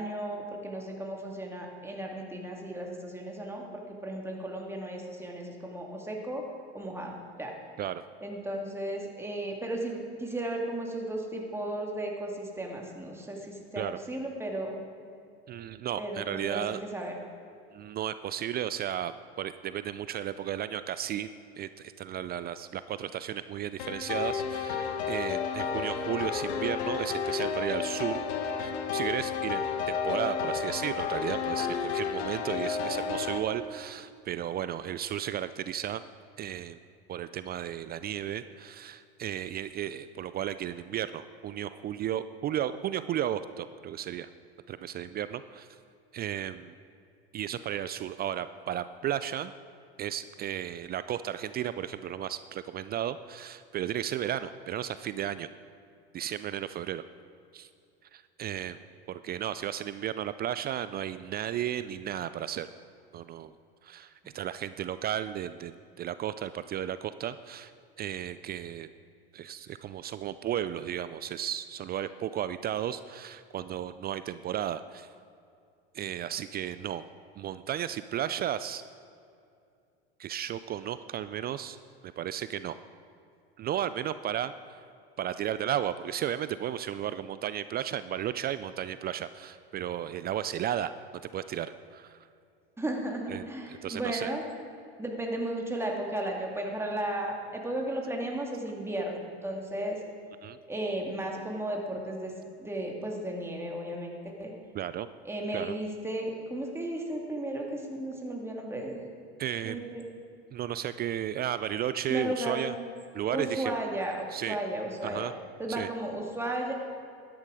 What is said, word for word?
año, porque no sé cómo funciona en Argentina, si las estaciones o no, porque por ejemplo en Colombia no hay estaciones, es como o seco o mojado, ya. Claro. Entonces, eh, pero sí quisiera ver como esos dos tipos de ecosistemas, no sé si sea claro. posible, pero... Mm, no, pero en realidad no es posible, o sea, por, depende mucho de la época del año. Acá sí eh, están la, la, las, las cuatro estaciones muy bien diferenciadas. Eh, en junio, julio es invierno, es especial para ir al sur. Si querés ir en temporada, por así decirlo, en realidad puede ser en cualquier momento y es, es hermoso igual. Pero bueno, el sur se caracteriza eh, por el tema de la nieve. Eh, y, eh, por lo cual hay que ir en invierno. Junio, julio, julio, junio, julio, agosto, creo que sería los tres meses de invierno. Eh, y eso es para ir al sur. Ahora, para playa es eh, la costa argentina, por ejemplo, lo más recomendado, pero tiene que ser verano. Verano es a fin de año, diciembre, enero, febrero. Eh, porque no, si vas en invierno a la playa no hay nadie ni nada para hacer. No, no. Está la gente local de, de, de la costa, del partido de la costa, eh, que es, es como, son como pueblos, digamos, es, son lugares poco habitados cuando no hay temporada. Eh, así que no, montañas y playas que yo conozca al menos, me parece que no. No al menos para, para tirarte al agua, porque sí, obviamente podemos ir a un lugar con montaña y playa, en Bariloche hay montaña y playa, pero el agua es helada, no te puedes tirar. Eh, entonces no sé. Bueno, depende mucho de la época del año. Bueno, para la época que lo planeamos es invierno, entonces Ujú. eh, más como deportes de, de, pues de nieve, obviamente. Claro, Eh, me claro. dijiste, ¿cómo es que dijiste el primero que se, me se me olvidó el nombre? Eh, no, no sé a qué. Ah, Bariloche, Los lugares, Ushuaia. Lugares dije. Ushuaia, Sí, Ushuaia, Ushuaia. ajá, Entonces sí. va como Ushuaia,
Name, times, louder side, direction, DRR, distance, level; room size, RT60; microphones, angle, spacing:
voice 1, 0.0-6.4 6.7-7.5 8.2-14.8 16.0-16.6 16.9-17.1 92.8-94.5 95.0-100.0 100.7-102.3 102.6-104.5 105.2-109.0 109.7-110.0 112.1-112.9 113.3-115.3 115.6-116.7, right 1 dB, 10° right, 0 dB, 2.3 m, -34 dB
voice 2, 15.5-16.8 17.7-21.3 21.6-28.2 28.5-36.0 36.4-36.8 37.1-44.3 44.7-45.8 46.1-46.7 47.3-49.5 50.0-55.5 56.1-57.0 57.5-57.7 58.1-58.8 59.1-62.7 63.1-63.5 63.8-67.7 68.0-68.9 69.3-75.1 75.9-77.0 77.4-78.8 80.2-81.8 82.0-82.8 83.6-84.8 85.2-90.9 91.3-92.3 93.3-94.3 100.4-100.6 104.7-105.1 105.5-105.7 109.4-109.9 110.5-112.7 113.1-113.7 114.3-114.6 115.0-115.3 115.7-115.9, right 11 dB, 30° right, 13 dB, 0.4 m, -34 dB
sound 1, 23.8-33.4, left 6 dB, 75° left, 1.3 m, -31 dB
12.5 x 11.0 x 4.9 m, 2.5 s
hypercardioid pair, 85°, 32 cm